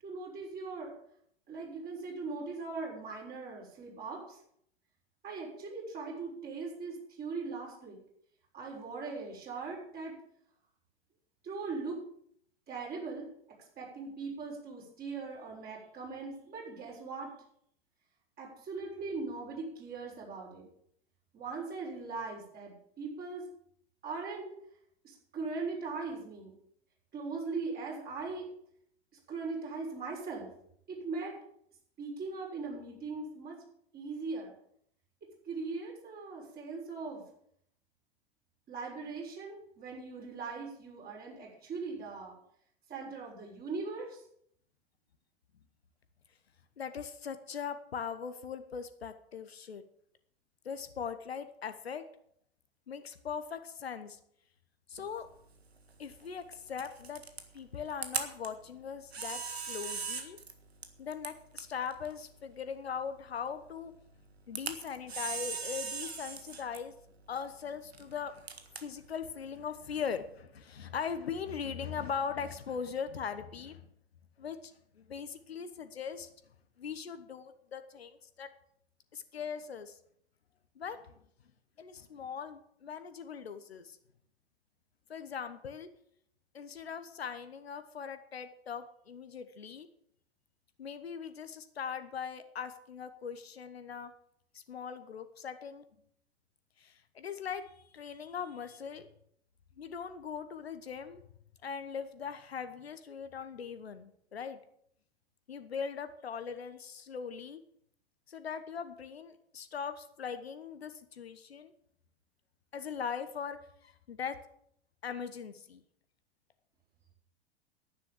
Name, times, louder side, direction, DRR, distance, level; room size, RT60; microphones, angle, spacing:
voice 1, 0.0-0.9 1.5-4.4 5.2-8.0 8.5-10.1 11.4-12.0 12.7-13.3 13.8-17.3 18.4-20.7 21.3-23.4 24.0-24.5 25.0-26.5 27.1-28.5 29.3-30.5 30.9-31.4 32.0-33.6 33.9-34.5 35.5-37.2 38.7-42.3 42.9-44.2, right 4 dB, 30° right, -2 dB, 6.3 m, -40 dB
voice 2, 46.8-49.8 50.6-52.0 52.9-54.2 54.9-55.3 56.0-57.2 57.5-60.4 61.0-63.9 64.5-66.9 67.3-68.4 68.8-73.9 74.4-74.7 75.0-76.3 76.8-78.5 79.1-80.0 80.8-81.0 81.8-84.0 85.1-85.9 86.5-89.9 90.8-94.1 94.7-95.8 96.8-97.6 97.9-99.1 99.8-101.2 101.6-104.6 105.5-107.6 108.3-111.7 112.7-113.6 113.8-114.4 115.0-115.8, left 6 dB, 75° left, 11 dB, 1.1 m, -40 dB
Camera, 54.9-70.4, right 5 dB, 80° right, 1.7 m, -43 dB
11.0 x 9.6 x 7.7 m, 0.69 s
figure-of-eight pair, 90°, 31 cm